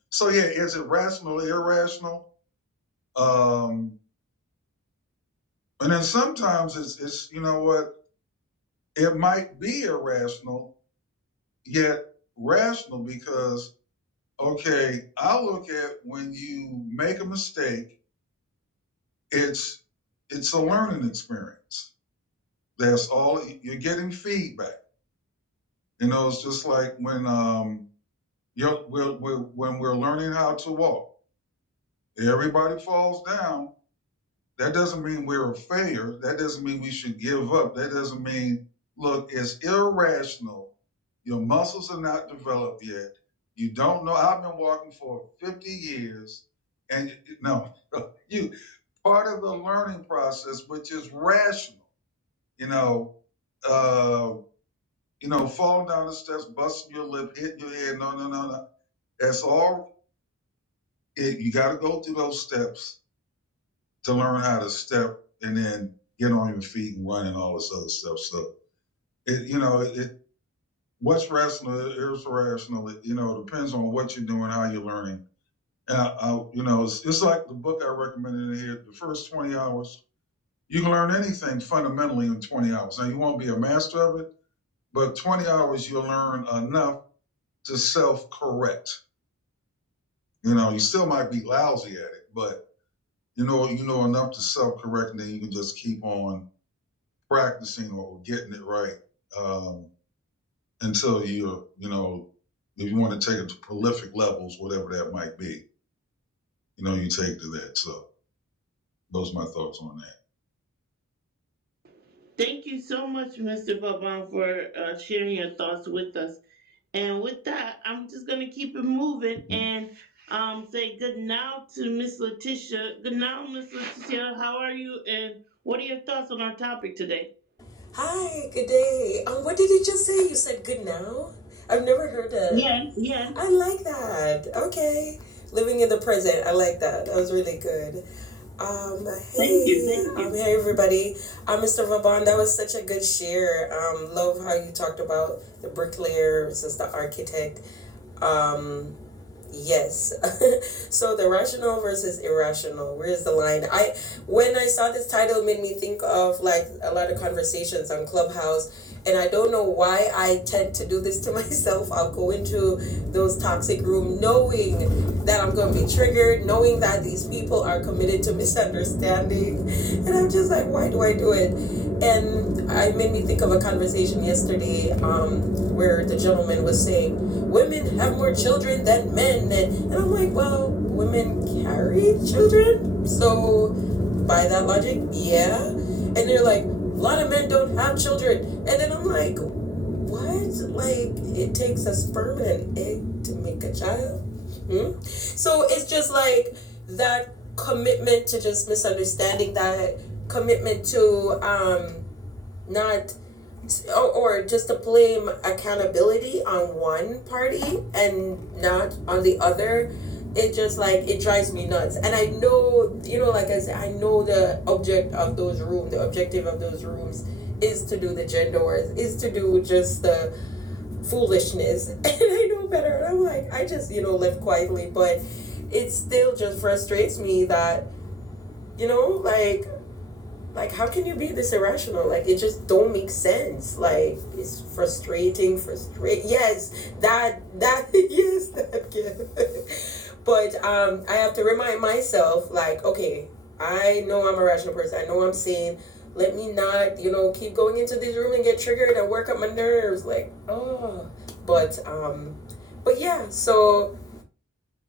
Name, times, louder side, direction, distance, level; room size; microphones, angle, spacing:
voice 1, 0.1-2.2 3.1-3.9 5.8-7.8 9.0-10.6 11.7-12.0 12.4-13.7 14.4-17.8 19.3-19.8 20.3-21.9 22.8-24.7 26.0-27.8 28.6-31.0 32.2-33.7 34.6-38.6 39.0-40.6 41.3-43.1 43.6-46.4 46.9-47.1 47.4-48.0 48.3-48.7 49.0-51.7 52.6-53.1 53.6-54.4 55.2-58.6 59.2-59.8 61.2-62.9 64.0-65.1 65.4-65.9 66.2-68.5 69.3-70.1 71.0-75.2 75.9-80.0 80.7-84.2 84.9-86.9 87.6-89.0 90.4-92.5 93.4-96.4 97.3-98.9 99.3-99.9 100.8-102.2 102.8-105.6 106.8-108.0 109.1-110.1 119.5-119.6, left 3 dB, 75° left, 0.7 m, -25 dB
voice 2, 112.4-116.3 116.9-125.4 125.6-127.3 133.0-133.4 139.9-140.4, right 3 dB, 40° right, 0.5 m, -29 dB
voice 3, 127.9-132.9 133.4-254.2, right 1 dB, 15° left, 0.5 m, -23 dB
3.3 x 2.8 x 2.3 m
head